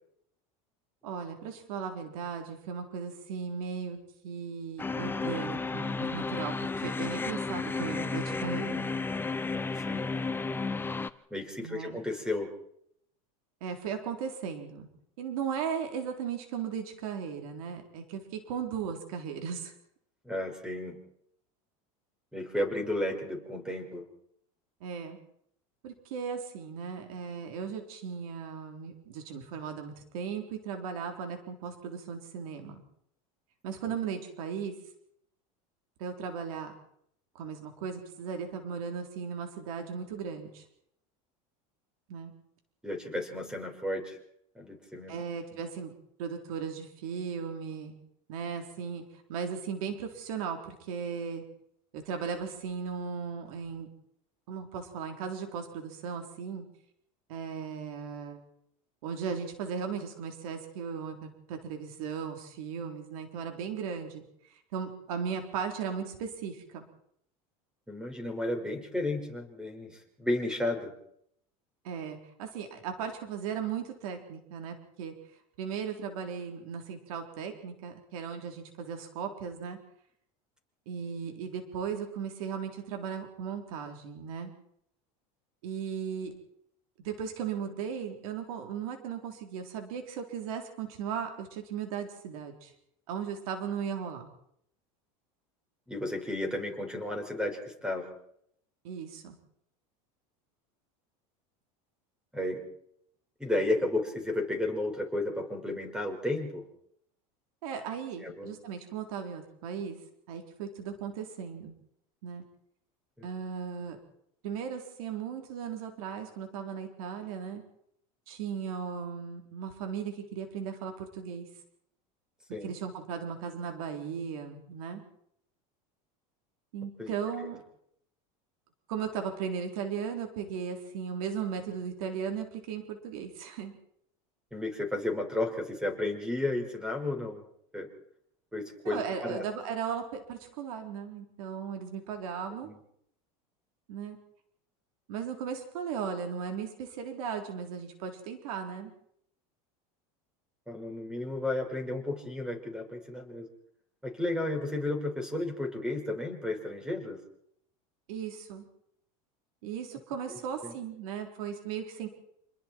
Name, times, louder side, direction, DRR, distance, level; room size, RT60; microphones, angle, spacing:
voice 1, 1.0-4.0 4.2-8.9 11.6-12.0 13.6-14.9 15.2-19.7 24.8-25.2 25.8-32.8 33.6-34.7 36.0-36.7 37.3-40.6 42.1-42.3 45.1-45.9 46.2-47.9 48.3-49.0 49.3-51.4 51.9-53.9 54.5-56.6 57.3-58.4 59.0-66.9 71.8-75.1 75.6-79.8 80.9-84.5 85.6-86.3 87.0-92.7 93.1-94.3 98.8-99.4 107.6-110.0 110.3-111.7 112.2-112.4 113.2-114.0 114.4-117.6 118.3-121.5 122.6-125.0 126.7-127.6 128.9-133.7 138.8-142.7 143.9-144.2 145.1-148.9 158.1-158.6 159.6-162.1, right 7 dB, 80° right, 4 dB, 3.8 m, -37 dB
sound 1, 4.8-11.1, left 4 dB, 10° left, 0.8 m, -33 dB
voice 2, 9.5-10.1 11.3-12.5 20.2-21.0 22.3-24.1 33.8-33.9 42.8-44.2 44.6-45.2 67.9-70.9 95.9-98.1 102.3-102.6 103.4-106.7 108.2-108.5 113.2-113.3 122.5-122.7 127.0-127.1 127.4-127.5 134.5-137.4 137.7-137.9 138.5-139.5 142.6-142.8 150.7-153.5 154.0-157.2 160.6-160.7, left 1 dB, 5° right, 4 dB, 5.4 m, -33 dB
27.5 x 21.0 x 4.6 m, 0.72 s
supercardioid pair, 120°, 18 cm